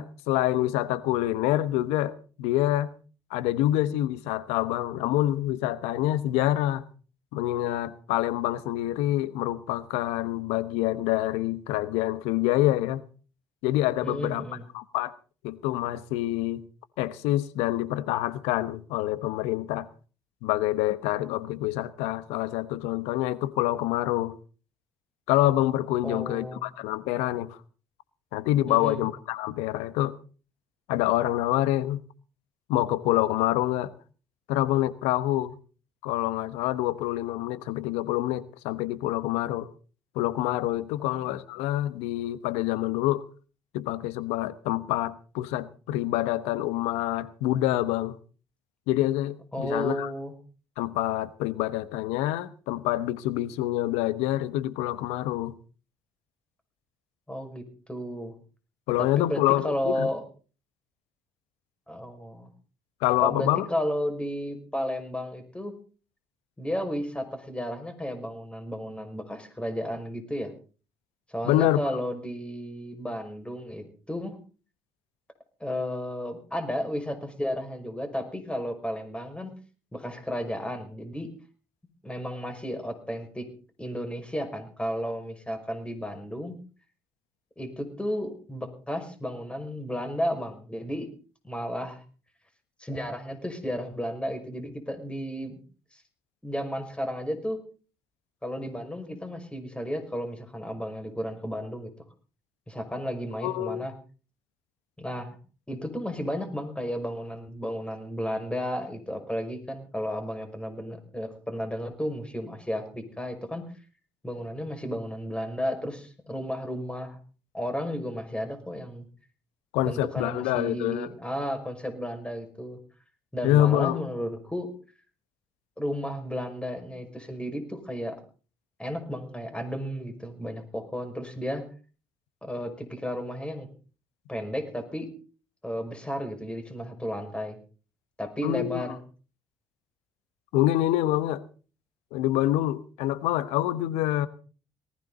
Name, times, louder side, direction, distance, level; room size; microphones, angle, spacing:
voice 1, 0.0-2.9 3.3-6.8 7.3-13.0 13.6-14.4 14.7-15.1 15.4-16.6 17.0-19.9 20.4-24.4 25.3-27.6 28.3-30.1 30.9-32.0 32.7-33.9 34.5-35.5 36.0-39.7 40.1-43.2 43.7-48.2 48.9-50.1 50.8-55.5 58.9-60.1 63.0-63.7 71.4-71.8 103.4-103.8 119.7-121.1 123.4-124.0 138.4-138.8 140.5-141.4 142.1-144.3, left 15 dB, 80° left, 1.1 m, -26 dB
voice 2, 14.0-14.6 26.0-26.6 28.7-29.0 41.0-41.2 49.5-50.3 57.3-57.6 57.9-58.3 59.0-60.2 61.9-62.5 63.2-65.7 66.6-70.5 71.3-74.4 75.6-79.5 79.9-81.3 82.0-83.5 83.8-86.6 87.6-91.1 91.4-92.0 92.8-95.5 96.4-97.6 98.4-101.9 102.7-103.9 105.0-105.4 105.7-113.6 114.2-117.2 117.5-119.1 119.8-122.8 123.3-124.7 125.8-128.2 128.8-131.6 132.4-133.7 134.3-135.1 135.6-137.6 138.2-139.0, equal, 10° left, 5.6 m, -33 dB
19.0 x 15.5 x 4.0 m
hypercardioid pair, 55°, 11 cm